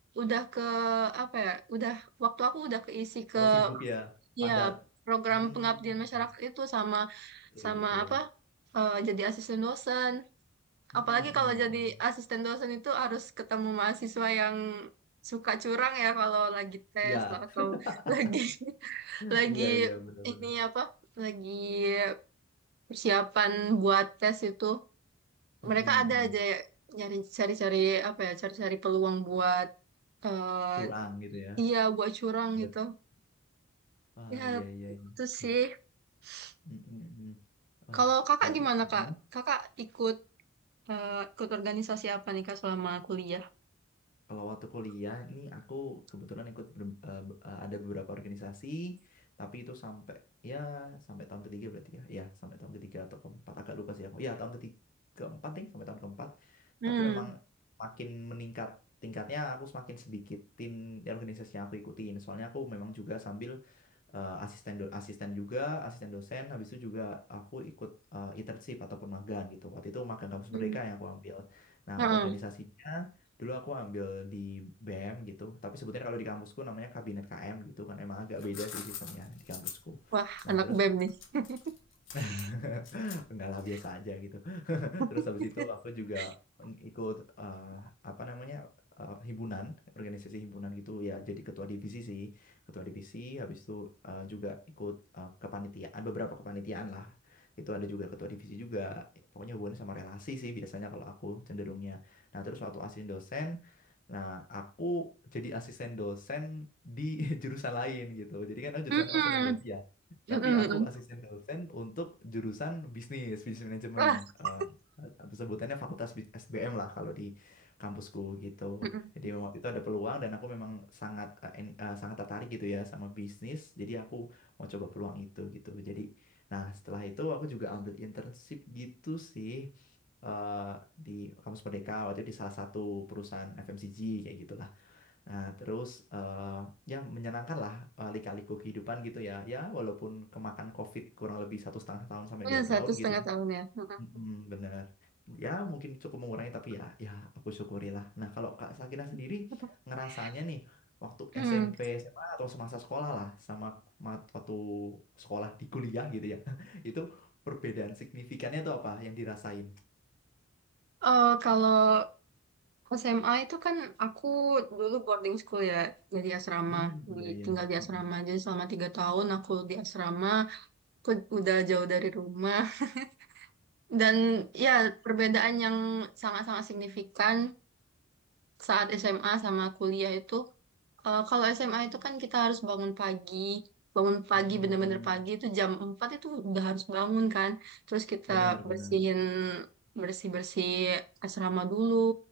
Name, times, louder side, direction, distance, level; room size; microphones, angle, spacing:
voice 1, 0.2-3.7 4.4-4.7 5.1-8.3 8.7-10.2 10.9-14.9 15.2-17.7 18.1-19.9 20.2-20.9 21.2-22.1 22.9-24.8 25.6-26.6 26.9-29.7 30.2-30.9 31.6-32.9 34.3-34.6 35.2-35.8 36.2-36.5 37.9-40.2 40.9-43.5 56.8-57.3 70.5-70.8 72.0-72.4 80.1-81.6 85.0-85.1 85.6-85.7 86.2-86.3 108.9-109.6 110.3-110.9 114.0-114.2 118.8-119.0 142.4-144.0 150.2-150.3 151.4-151.7 161.0-162.1 162.9-170.6 171.0-173.1 173.4-173.5 173.9-177.5 178.6-180.4 181.0-183.6 184.0-189.7 190.0-192.1, right 6 dB, 55° right, 0.4 m, -30 dB
voice 2, 3.4-4.1 4.4-4.8 5.3-6.3 7.5-8.2 10.9-11.7 17.0-18.1 19.2-20.5 25.6-26.3 30.8-31.6 32.6-32.7 34.2-35.5 36.6-37.4 37.9-38.0 38.4-38.5 38.9-39.2 44.3-54.7 55.2-57.4 57.8-73.1 73.4-80.0 80.4-80.8 82.1-88.7 89.0-99.1 99.3-109.8 110.3-114.7 115.0-118.9 119.2-129.9 130.2-143.2 144.0-144.9 145.3-159.7 166.7-168.1 184.5-185.1 188.3-189.0, left 2 dB, 45° left, 0.8 m, -40 dB
sound 1, 78.1-84.1, left 8 dB, 70° left, 1.0 m, -46 dB
4.6 x 3.7 x 2.8 m
head